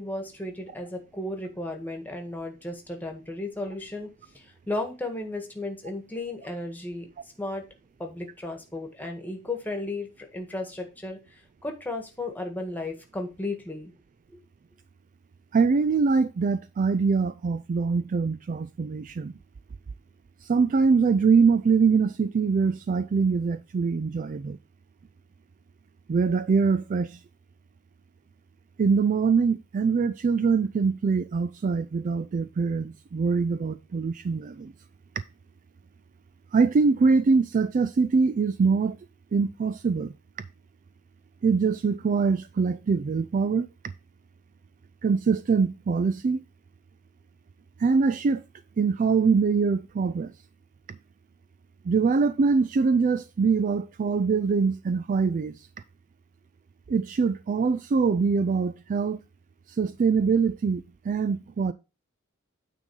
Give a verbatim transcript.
was treated as a core requirement and not just a temporary solution. Long term investments in clean energy, smart public transport, and eco friendly infrastructure could transform urban life completely. I really like that idea of long term transformation. Sometimes I dream of living in a city where cycling is actually enjoyable, where the air fresh in the morning and where children can play outside without their parents worrying about pollution levels. I think creating such a city is not impossible. It just requires collective willpower, consistent policy, and a shift in how we measure progress. Development shouldn't just be about tall buildings and highways. It should also be about health, sustainability, and quality.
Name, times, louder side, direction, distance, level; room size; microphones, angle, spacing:
voice 1, 0.0-4.1 4.3-7.1 7.4-7.6 8.0-13.9 14.3-14.4, left 2 dB, 10° left, 1.6 m, -34 dB
voice 2, 15.5-19.3 20.4-24.6 26.1-27.2 28.8-34.7 36.5-39.0 39.3-40.1 41.4-43.7 45.0-46.4 47.8-48.4 48.8-50.3 51.8-55.6 56.9-59.2 59.7-61.7, right 5 dB, 40° right, 0.3 m, -23 dB
9.0 x 3.7 x 5.4 m
head